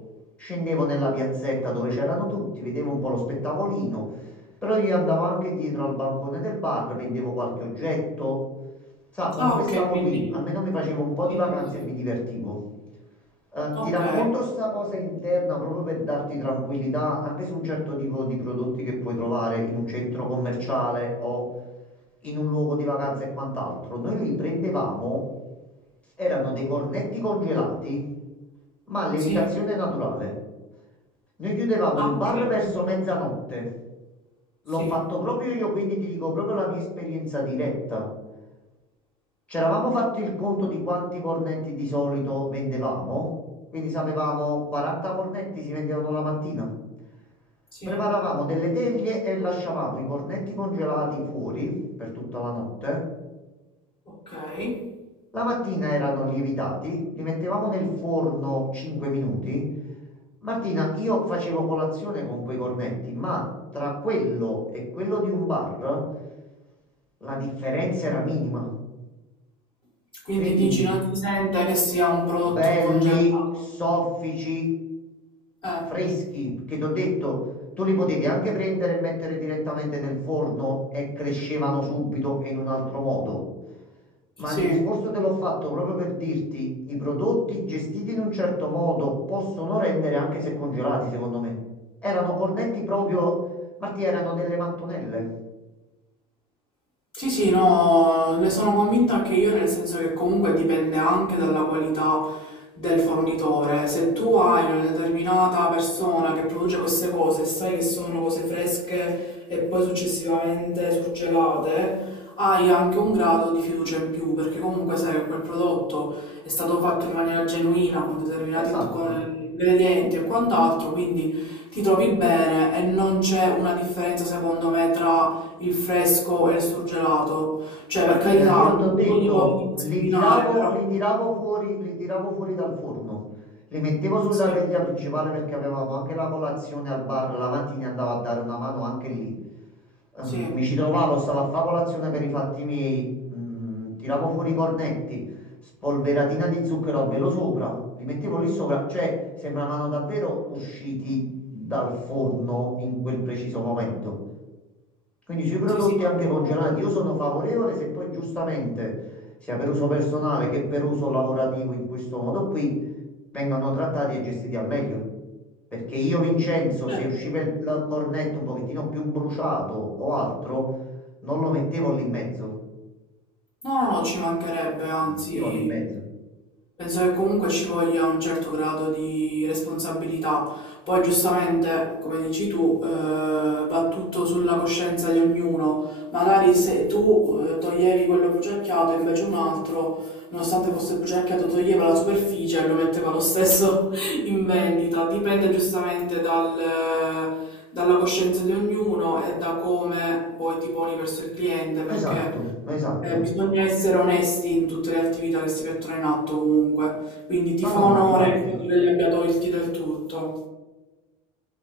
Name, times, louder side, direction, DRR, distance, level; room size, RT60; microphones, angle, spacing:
voice 1, 0.4-4.0 4.6-8.4 9.1-12.6 13.5-21.4 22.2-25.2 26.2-28.0 28.9-30.3 31.4-33.7 34.6-38.1 39.5-43.3 43.7-46.7 47.8-53.0 55.3-59.6 60.4-63.4 63.7-66.0 67.2-68.7 70.4-70.9 72.5-73.3 73.6-74.7 75.9-77.4 77.8-83.4 84.4-91.5 92.0-93.3 93.8-95.3 118.5-119.1 128.1-133.2 133.7-139.3 140.1-145.2 145.8-149.1 149.4-154.1 155.3-158.9 159.4-162.7 163.3-165.0 165.7-170.6 171.2-172.5 175.0-176.0 201.9-203.2 207.6-208.3, left 1 dB, 5° left, -4 dB, 1.2 m, -26 dB
voice 2, 9.4-10.4 11.5-11.8 13.7-14.2 29.2-29.5 32.0-32.1 32.3-32.7 34.8-34.9 47.7-48.0 54.1-54.8 70.2-73.4 75.6-75.9 84.5-84.8 97.1-129.7 129.9-130.7 134.4-134.5 140.2-140.5 155.7-155.9 156.5-156.6 166.9-167.3 173.6-175.7 176.8-202.3 203.0-210.4, equal, 30° left, -8 dB, 1.0 m, -23 dB
2.6 x 2.6 x 2.2 m, 1.1 s
supercardioid pair, 100°, 18 cm